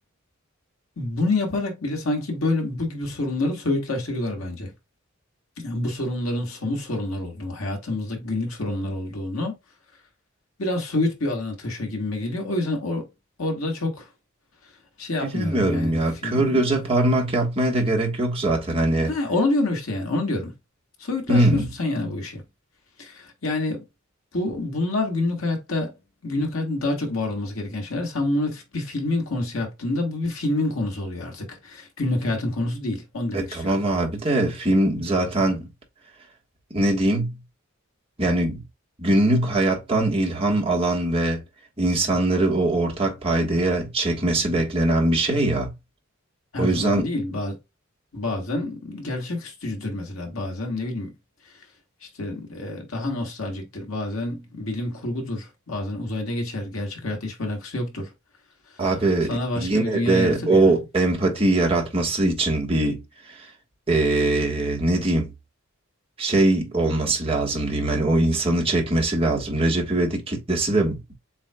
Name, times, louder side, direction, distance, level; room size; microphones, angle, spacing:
voice 1, 1.0-4.7 5.6-9.5 10.6-13.0 13.4-14.1 15.0-16.5 19.1-20.5 21.0-22.4 23.0-23.8 24.3-25.9 26.2-33.8 46.5-47.6 48.1-51.1 52.2-58.1 59.3-60.7, left 2 dB, 80° left, 1.6 m, -27 dB
voice 2, 15.2-19.1 21.3-21.7 33.3-35.7 36.7-37.4 38.2-38.6 39.0-41.4 41.8-45.7 46.6-47.0 58.8-63.0 63.9-65.3 66.2-71.1, right 2 dB, 25° right, 1.3 m, -22 dB
7.2 x 2.4 x 2.3 m
head